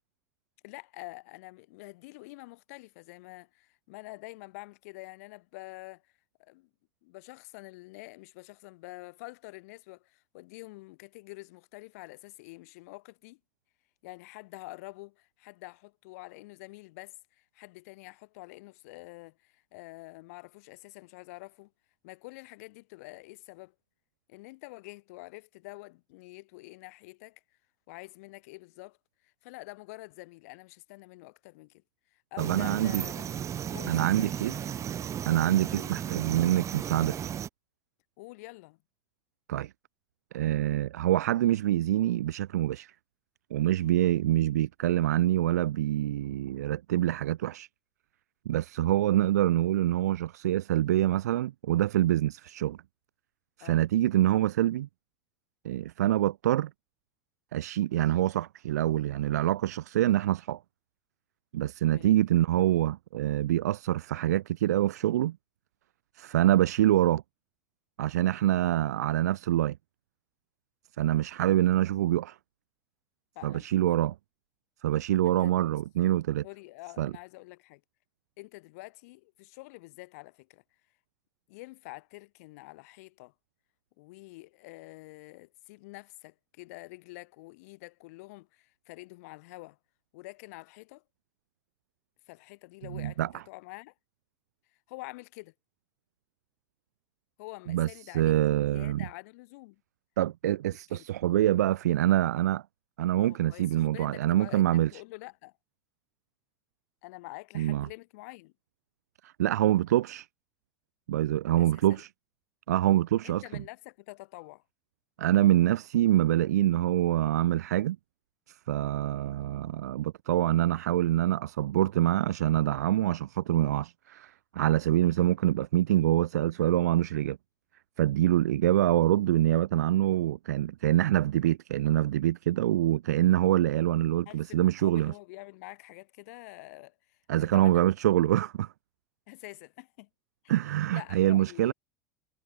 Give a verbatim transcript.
لا، انا م- هديله قيمه مختلفه زي ما ما انا دايما بعمل كده. يعني انا ب بشخصن الناس، مش بشخصن، بفلتر الناس و- واديهم كاتيجوريز مختلفه على اساس ايه؟ مش المواقف دي. يعني حد هقربه، حد هحطه على انه زميل، بس حد تاني هحطه على انه س- آه، آه، ما اعرفوش اساسا، مش عايز اعرفه. ما كل الحاجات دي بتبقى ايه السبب؟ ان انت واجهته وعرفت ده ود- نيته ايه ناحيتك، وعايز منك ايه بالظبط. فلا، ده مجرد زميل، انا مش هستنى منه اكتر من كده. طب او انا ده عندي ده انا عندي كيس انا عندي كيس محتاج منك مساعدة فيه. قول يلا. طيب. آه هو حد مش بيأذيني بشكل مباشر، ومش بي مش بيتكلم عني ولا بيرتب لي حاجات وحشة. بس هو نقدر نقول ان هو شخصية سلبية مثلا، وده في البيزنس في الشغل. اه. فنتيجة ان هو سلبي، آه، فانا بضطر اشيء. يعني هو صاحبي الاول، يعني العلاقة الشخصية ان احنا اصحاب. بس تمام. نتيجة ان هو آه، بيأثر في حاجات كتير قوي في شغله، فانا بشيل وراه عشان احنا على نفس اللاين. فانا مش حابب ان انا اشوفه بيقع، فعلا. فبشيل وراه فبشيل انت وراه مرة بص، واثنين وثلاثة. سوري، ف آه، انا عايزه اقول لك حاجه. انت دلوقتي في الشغل بالذات على فكره، ينفع تركن على حيطة وتسيب نفسك كده، رجلك وإيدك كلهم فاردهم على الهوا وراكن على الحيطة؟ فالحيطة دي لو وقعت انت لا، هتقع معاها. هو عامل كده، هو م- ساند بس عليك آه، زيادة عن اللزوم. طب الس- انت الصحوبية بقى فين؟ انا انا انا ما ممكن هو اسيب الصحوبية الموضوع، انك انا ممكن تبقى ما انك اعملش. تقول له لا، انا معاك لحد ما ليميت معين. لا، هو ما بيطلبش. باي ذا- هو ما اساسا بيطلبش. اه، هو ما بيطلبش انت اصلا. من نفسك بتتطوع. انا من نفسي ما بلاقيه ان هو عامل حاجه، فبتطوع ان انا احاول ان انا اسبورت معاه عشان ادعمه عشان خاطر ما يقعش. على سبيل المثال، ممكن نبقى في ميتنج وهو سأل سؤال وهو ما عندوش الاجابه، فاديله الاجابه او ارد بالنيابه عنه، كان كان احنا في ديبيت كاننا في ديبيت كده، وكان هو اللي قال وانا اللي قلت، هل في بس ده مش المقابل شغلي مثلا. هو بيعمل معاك حاجات كده اذا كان هو ما متبنى بيعملش شغله. اساسا؟ لا، انا هي المشكله. رأيي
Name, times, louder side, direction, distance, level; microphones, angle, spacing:
voice 1, 0.6-6.0 6.4-6.7 7.0-13.4 14.0-21.7 22.0-23.7 24.3-27.4 27.9-29.0 29.2-31.8 32.1-34.7 35.7-35.9 38.2-38.8 43.8-44.0 53.6-53.8 61.9-62.1 68.5-68.7 73.3-73.9 75.2-75.8 76.4-77.8 78.4-80.6 81.5-83.3 84.0-89.8 90.1-91.0 92.3-93.9 94.9-95.5 97.4-99.8 100.9-101.1 103.2-105.5 107.0-108.5 111.6-112.0 113.2-114.6 134.3-137.8 139.3-140.1 140.4-140.5 140.9-141.7, left 23 dB, 60° left, 4.8 m, -47 dB
sound 1, 32.4-37.5, right 9 dB, 35° right, 2.3 m, -35 dB
voice 2, 32.4-33.0 33.9-34.5 35.3-37.2 39.5-39.7 40.3-42.9 43.5-47.7 48.4-52.8 53.6-54.9 55.6-56.7 57.5-60.6 61.5-65.4 66.2-67.2 68.0-69.8 71.0-72.4 73.4-74.1 74.8-76.4 77.0-77.1 92.9-93.3 97.7-97.9 98.1-99.1 100.2-102.6 103.0-104.9 107.5-107.9 109.2-110.3 111.1-112.1 112.7-113.4 115.2-118.0 118.5-127.4 128.0-135.1 137.3-138.7 140.5-141.7, right 13 dB, 70° right, 1.3 m, -25 dB
figure-of-eight pair, 75°, 9 cm